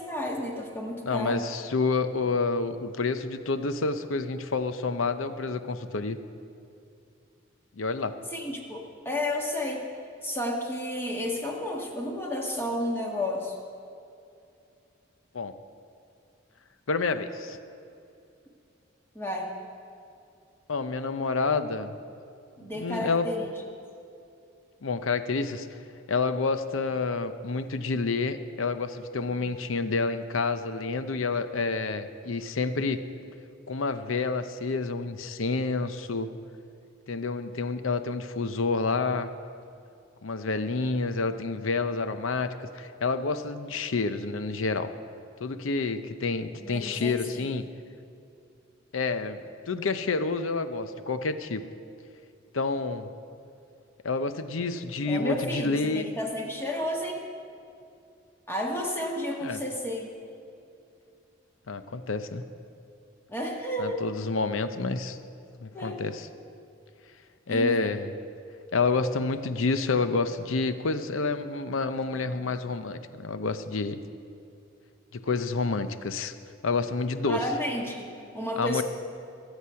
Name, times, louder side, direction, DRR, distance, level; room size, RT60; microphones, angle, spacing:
voice 1, 0.0-1.4 8.3-9.9 10.2-13.5 19.2-19.5 22.6-23.5 46.6-47.5 55.0-57.2 58.5-60.1 63.3-64.0 65.7-66.0 67.5-68.0 77.3-78.1 78.3-78.8, left 1 dB, 10° left, 0 dB, 1.6 m, -32 dB
voice 2, 1.0-6.2 7.8-8.2 15.3-15.5 16.9-17.6 20.7-22.0 22.6-23.3 24.8-25.7 26.1-33.0 33.7-36.3 37.1-39.3 40.2-42.5 42.8-44.9 45.4-47.6 48.9-49.4 49.7-51.6 52.5-53.1 54.0-56.1 59.4-59.6 61.7-62.4 63.8-65.2 65.6-66.3 67.5-68.1 68.7-74.0 75.1-76.3 76.6-77.4 78.6-78.8, left 4 dB, 85° left, 10 dB, 0.7 m, -28 dB
22.0 x 8.0 x 5.7 m, 2.6 s
head